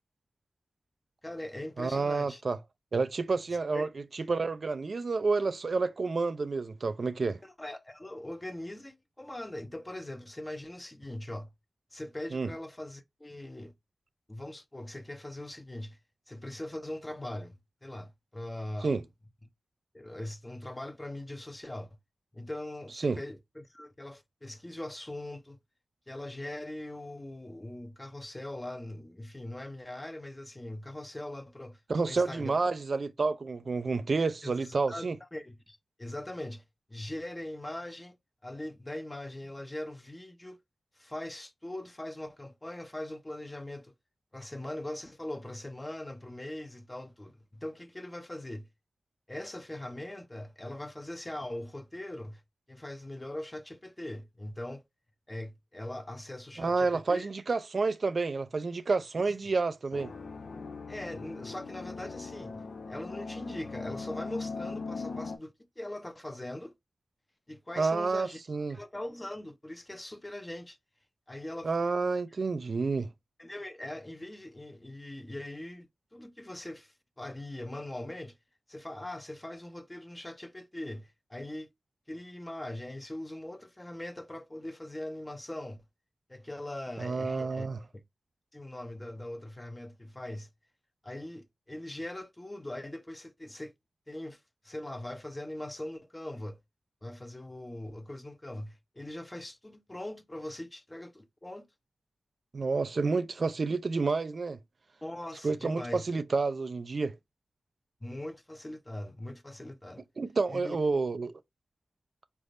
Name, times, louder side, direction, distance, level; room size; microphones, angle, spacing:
voice 1, 1.2-2.4 3.7-3.9 7.4-11.5 11.9-13.7 14.3-16.0 16.3-19.0 19.9-22.0 22.3-25.6 26.1-32.6 34.4-36.6 36.9-38.2 38.4-40.6 41.0-43.9 44.3-48.7 49.3-52.4 52.7-54.8 55.3-57.3 60.9-66.7 67.5-68.4 68.7-70.8 71.3-71.7 73.4-78.3 78.7-81.7 82.1-85.8 86.3-87.7 88.5-90.5 91.0-93.7 94.1-94.4 94.6-96.6 97.0-101.7 105.0-106.1 108.0-110.0 110.5-110.8, left 1 dB, 20° left, 0.7 m, -41 dB
voice 2, 1.8-2.6 2.9-7.4 12.3-12.5 18.8-19.0 23.0-23.2 31.9-35.2 56.6-60.1 67.8-68.8 71.6-73.1 87.0-87.8 102.5-104.6 105.4-107.1 110.2-111.3, right 4 dB, 60° right, 0.4 m, -29 dB
sound 1, 59.9-65.4, left 4 dB, 75° left, 0.5 m, -40 dB
4.0 x 3.4 x 2.5 m
cardioid pair, 60°, 0 cm